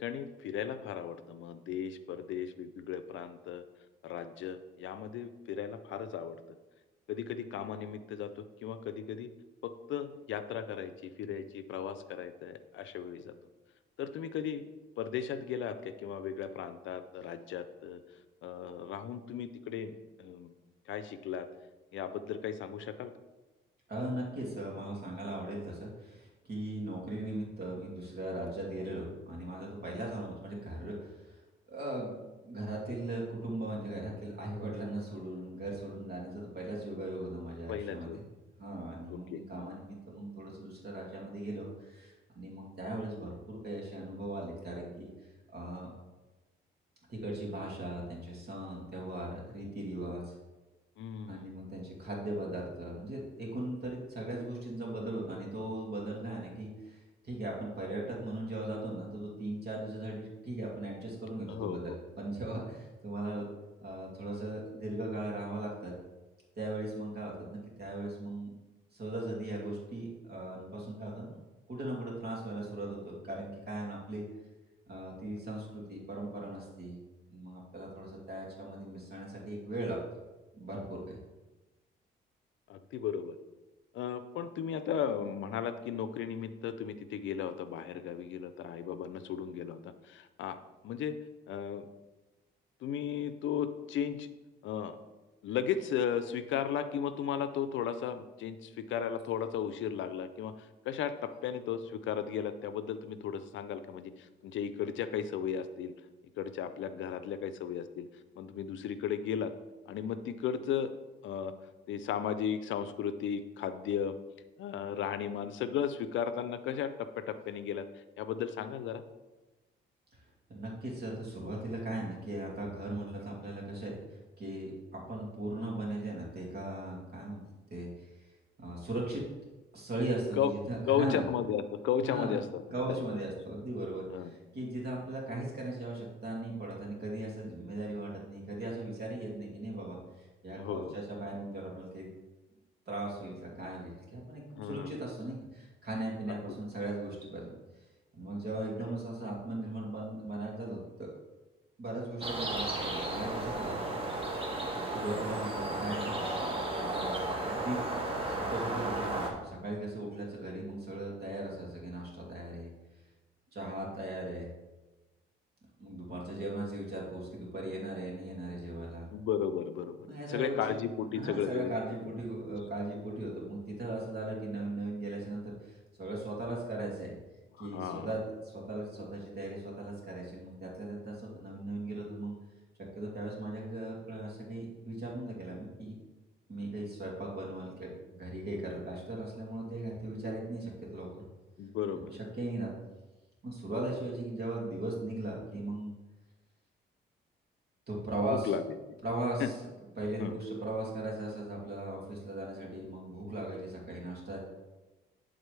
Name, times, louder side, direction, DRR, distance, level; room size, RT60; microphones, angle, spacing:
voice 1, 0.0-3.6 4.0-6.4 7.1-9.3 9.6-13.3 14.0-14.6 15.0-18.0 18.4-20.5 20.9-21.5 21.9-23.1 37.7-38.2 39.1-39.6 51.0-51.5 61.5-62.0 82.7-83.4 83.9-90.6 90.8-91.2 91.5-91.9 92.8-94.3 94.6-95.0 95.4-100.5 100.8-105.9 106.4-108.1 108.4-109.5 109.9-110.9 111.2-111.5 111.9-114.1 114.6-117.9 118.2-119.0 130.4-130.5 130.9-132.6 132.9-133.2 134.1-134.4 140.5-141.0 144.6-145.0 146.3-146.4 149.2-149.3 169.1-171.7 172.1-172.2 177.6-178.1 191.6-192.1 198.3-198.8 199.4-199.5 200.2-200.4, left 8 dB, 75° left, 12 dB, 0.5 m, -35 dB
voice 2, 23.9-31.4 31.7-32.2 32.4-38.2 38.6-45.1 45.5-45.9 47.1-50.4 51.3-63.4 63.8-65.9 66.6-68.5 68.9-71.4 71.7-74.2 74.9-77.0 77.3-80.0 80.5-81.2 120.5-124.0 124.4-127.4 127.7-127.9 128.6-129.2 129.7-131.2 132.0-132.4 132.7-142.1 142.9-147.5 148.1-151.1 151.8-153.8 154.9-156.1 156.8-157.8 158.3-162.7 163.5-164.5 165.8-169.1 170.1-170.7 171.1-177.1 177.6-178.2 178.4-182.3 183.0-186.0 186.5-191.1 192.1-192.7 193.4-195.9 197.9-198.5 199.0-199.6 200.0-204.4, right 1 dB, 55° right, -3 dB, 2.4 m, -38 dB
sound 1, 152.2-159.3, right 2 dB, 25° right, 1.4 m, -34 dB
11.0 x 3.9 x 3.3 m, 1.1 s
cardioid pair, 90°, 20 cm